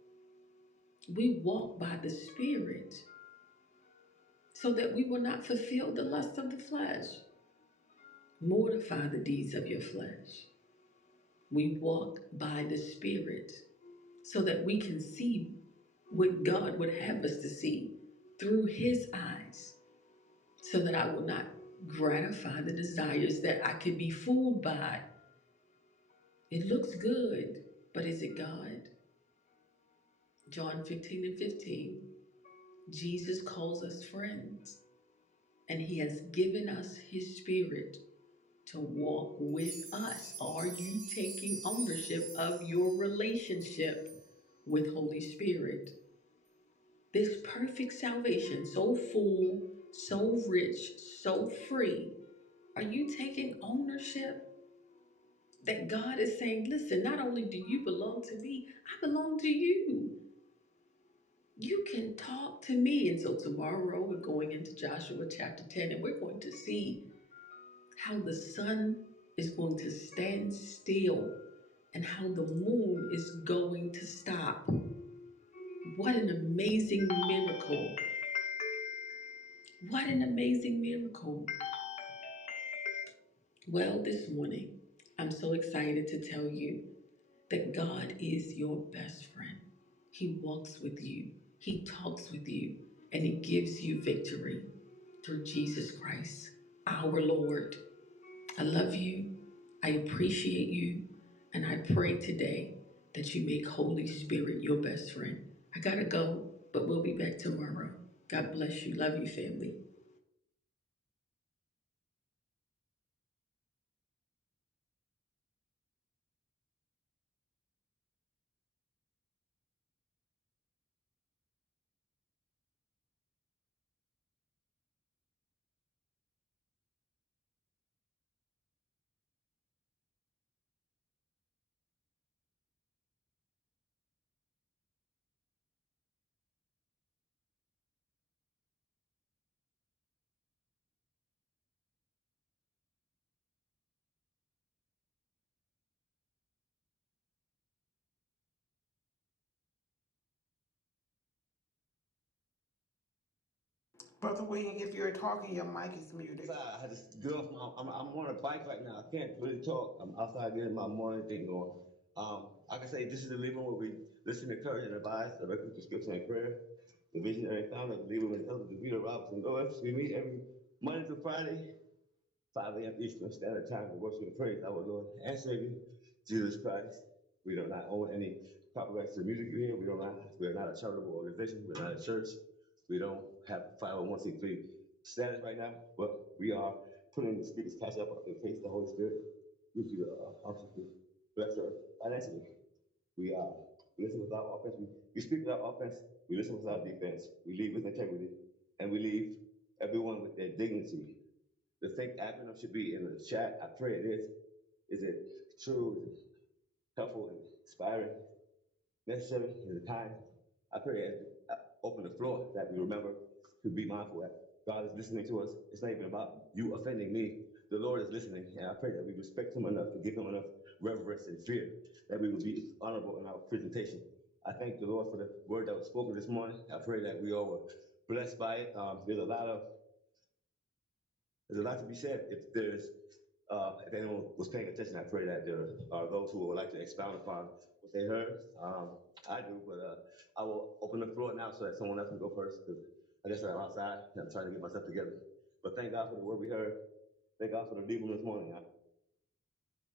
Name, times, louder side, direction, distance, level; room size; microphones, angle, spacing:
voice 1, 1.1-3.5 4.5-7.2 8.0-10.4 11.5-15.6 16.1-17.9 18.4-19.8 20.6-25.3 26.5-27.6 27.9-28.8 30.5-32.2 32.4-34.7 35.7-37.8 38.7-44.0 44.7-45.8 47.1-52.4 52.7-54.7 55.6-60.1 61.6-67.0 67.3-69.0 69.4-71.6 71.9-83.1 83.7-84.7 85.2-86.8 87.5-89.6 90.1-91.3 91.6-92.7 93.0-101.0 101.5-102.7 103.1-105.4 105.7-106.4 106.7-108.0 108.3-109.7, left 1 dB, 35° left, 1.0 m, -35 dB
sound 1, 39.5-44.2 44.7-44.8 45.2-45.3 45.8-45.9, right 4 dB, 40° right, 2.7 m, -45 dB
voice 2, 154.2-156.5, left 1 dB, 15° left, 0.9 m, -38 dB
voice 3, 156.4-161.8 162.2-164.0 164.3-166.5 167.1-170.4 170.8-171.7 172.5-175.7 176.3-176.9 177.4-178.3 178.7-182.4 182.9-184.6 185.0-186.1 186.4-186.7 187.1-189.2 189.7-190.9 191.4-191.7 192.0-192.4 193.2-193.6 194.0-194.9 195.1-196.0 196.3-198.3 198.8-199.2 199.8-201.1 201.8-204.2 204.9-205.1 205.6-206.1 207.0-207.4 207.8-208.1 209.1-210.1 210.7-211.6 211.8-213.2 213.6-214.3 214.7-216.3 216.5-217.3 217.7-220.4 220.8-221.7 222.1-224.0 224.4-227.6 228.1-229.6 231.5-232.9 233.5-237.5 237.9-238.9 239.2-242.8 243.2-245.1 245.6-246.7 247.4-248.6, right 1 dB, 20° right, 0.7 m, -39 dB
10.5 x 5.0 x 2.8 m
head